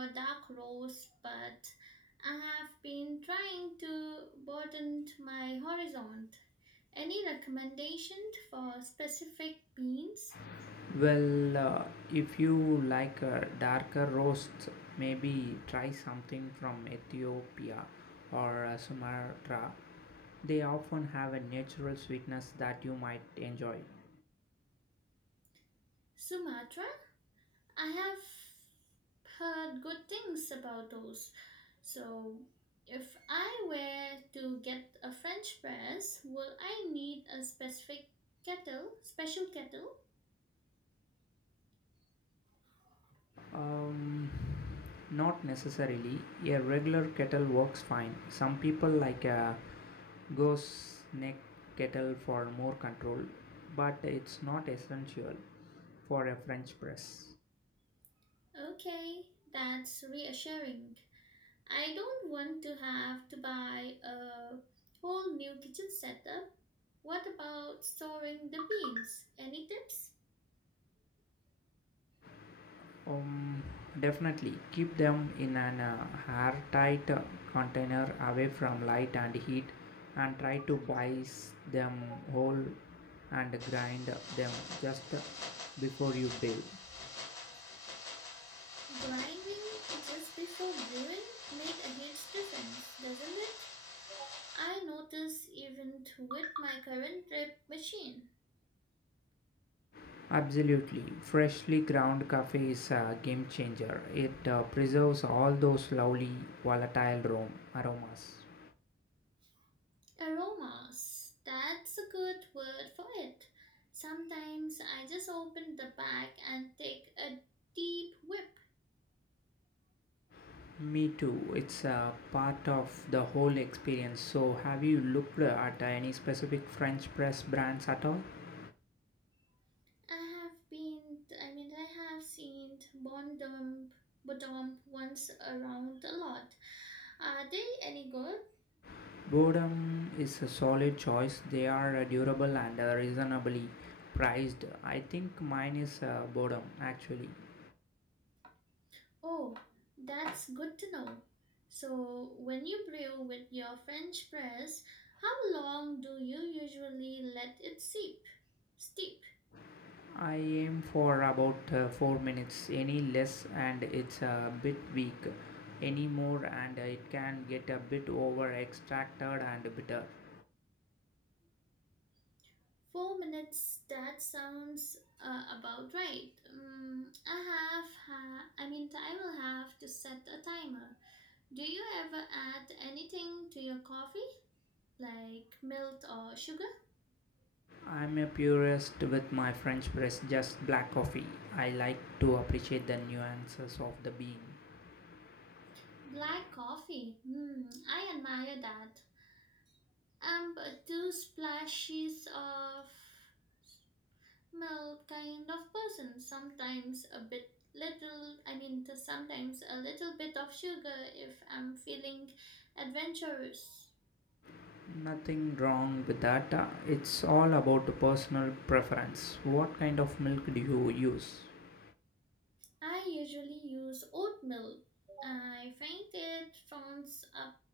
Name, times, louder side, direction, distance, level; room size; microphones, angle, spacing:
voice 1, 0.0-10.9 26.2-27.1 27.8-28.5 29.2-32.5 32.9-38.1 38.4-39.9 43.4-43.6 44.0-44.2 58.5-64.6 65.0-66.5 67.0-70.1 82.0-82.2 88.9-98.3 110.2-117.4 117.7-118.7 130.1-134.0 134.2-138.5 148.9-151.2 151.7-158.4 158.8-159.3 172.9-184.4 185.0-186.8 195.7-199.6 200.2-203.3 203.7-203.8 204.2-213.9 222.8-224.8 225.1-227.5, right 2 dB, 25° right, 0.7 m, -43 dB
voice 2, 10.3-24.1 43.4-57.3 72.2-86.7 99.9-108.7 120.3-128.7 138.9-147.7 159.5-170.4 187.7-196.2 214.4-221.9, left 4 dB, 50° left, 0.4 m, -34 dB
sound 1, 83.6-94.7, left 3 dB, 15° left, 0.7 m, -47 dB
4.6 x 2.4 x 4.1 m
head